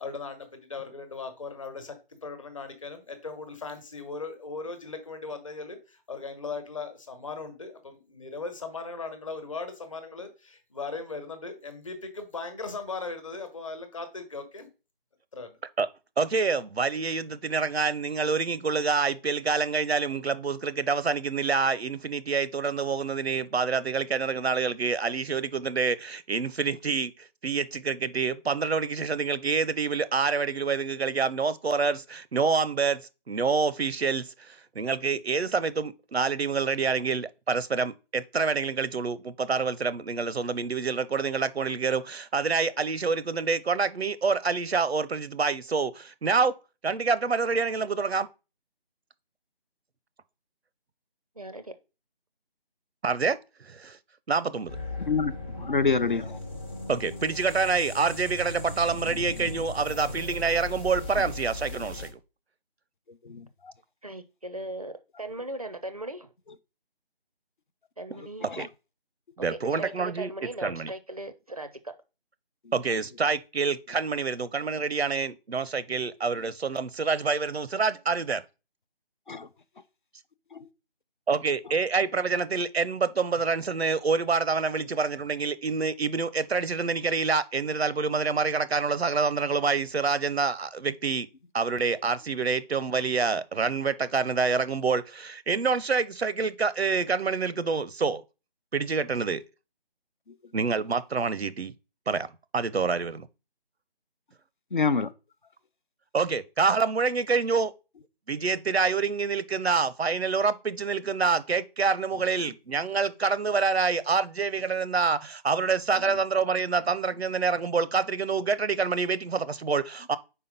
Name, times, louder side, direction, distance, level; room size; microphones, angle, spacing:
voice 1, 0.0-2.0 2.2-14.7 15.3-15.6, left 4 dB, 30° left, 1.1 m, -38 dB
voice 2, 16.2-27.1 27.4-33.0 33.3-46.5 46.8-48.3 53.0-53.4 53.6-54.0 54.3-54.8 56.9-62.1 68.6-68.7 69.4-70.3 70.6-70.9 72.7-78.4 81.3-91.3 91.5-98.2 98.7-99.4 100.5-101.7 102.1-102.3 102.5-103.3 106.1-107.7 108.3-120.2, right 4 dB, 90° right, 0.7 m, -27 dB
voice 3, 51.4-51.7 64.0-66.3 68.0-68.5 69.4-71.9, right 2 dB, 35° right, 0.5 m, -38 dB
sound 1, 54.7-62.1, left 2 dB, 10° left, 0.9 m, -37 dB
voice 4, 55.0-56.4 59.1-59.5 60.0-60.1 61.1-61.2 63.2-63.7 68.2-68.7 69.8-69.9 79.3-79.5 80.5-80.6 100.3-100.4 104.7-105.1 112.4-112.5 115.9-116.0, left 4 dB, 50° left, 0.6 m, -29 dB
4.7 x 4.4 x 5.2 m
figure-of-eight pair, 160°, 31 cm